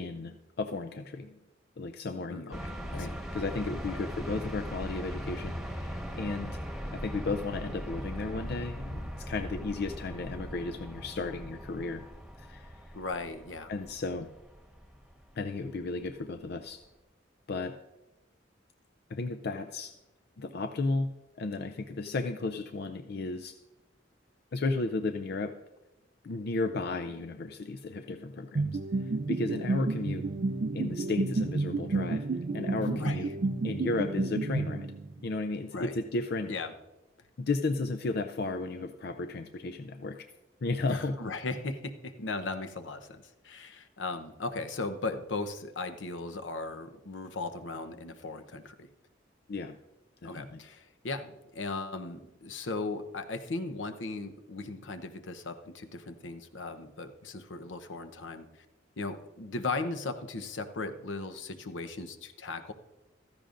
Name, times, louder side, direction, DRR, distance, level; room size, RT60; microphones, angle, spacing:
voice 1, 0.0-1.4 1.8-6.6 6.9-12.0 12.4-13.0 13.7-14.3 15.3-16.8 17.5-17.8 19.1-19.9 20.4-21.1 21.4-23.6 24.5-25.6 26.2-30.3 30.7-32.3 32.5-33.3 33.6-34.9 35.2-36.5 37.4-40.3 40.6-41.1 49.5-49.8 50.2-50.6, left 3 dB, 60° left, 8 dB, 0.5 m, -34 dB
voice 2, 2.3-3.2 3.9-4.0 12.9-13.7 32.9-33.2 35.7-36.0 36.5-36.7 40.8-48.9 50.2-58.5 59.0-62.7, left 3 dB, 75° left, 8 dB, 0.9 m, -37 dB
sound 1, 2.5-16.5, equal, ahead, 1.2 m, -40 dB
sound 2, 28.6-35.3, right 3 dB, 45° right, 0.4 m, -31 dB
15.5 x 14.0 x 2.5 m, 1.0 s
head